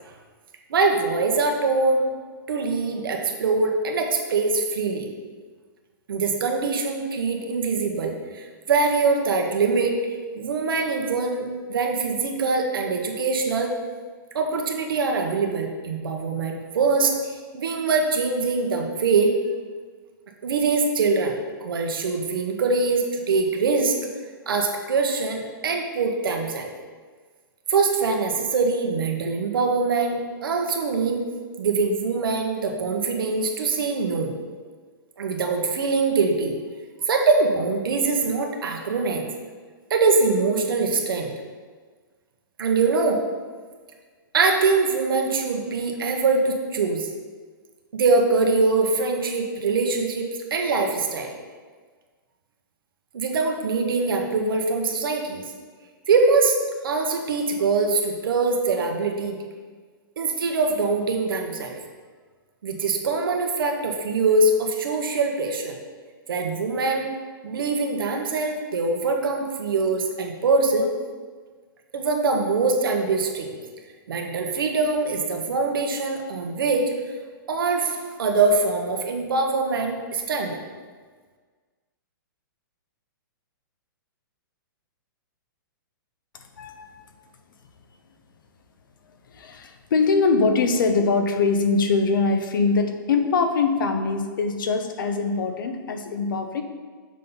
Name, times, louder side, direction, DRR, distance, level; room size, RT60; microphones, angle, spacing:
voice 1, 0.7-2.0 2.5-5.1 6.1-13.8 14.3-19.3 20.4-24.0 24.5-26.7 27.7-31.2 31.6-34.3 35.2-36.6 37.1-39.3 39.9-41.3 42.6-43.2 44.3-47.1 47.9-51.3 53.1-55.4 56.1-56.6 56.8-59.4 60.2-61.8 62.6-65.8 66.3-67.1 67.4-70.9 71.9-73.6 74.1-76.9 77.5-80.6, right 4 dB, 80° right, 2 dB, 1.3 m, -23 dB
voice 2, 86.6-87.0 89.3-96.6, left 4 dB, 65° left, 6 dB, 0.9 m, -22 dB
6.5 x 4.1 x 5.4 m, 1.5 s
hypercardioid pair, 165°, 12 cm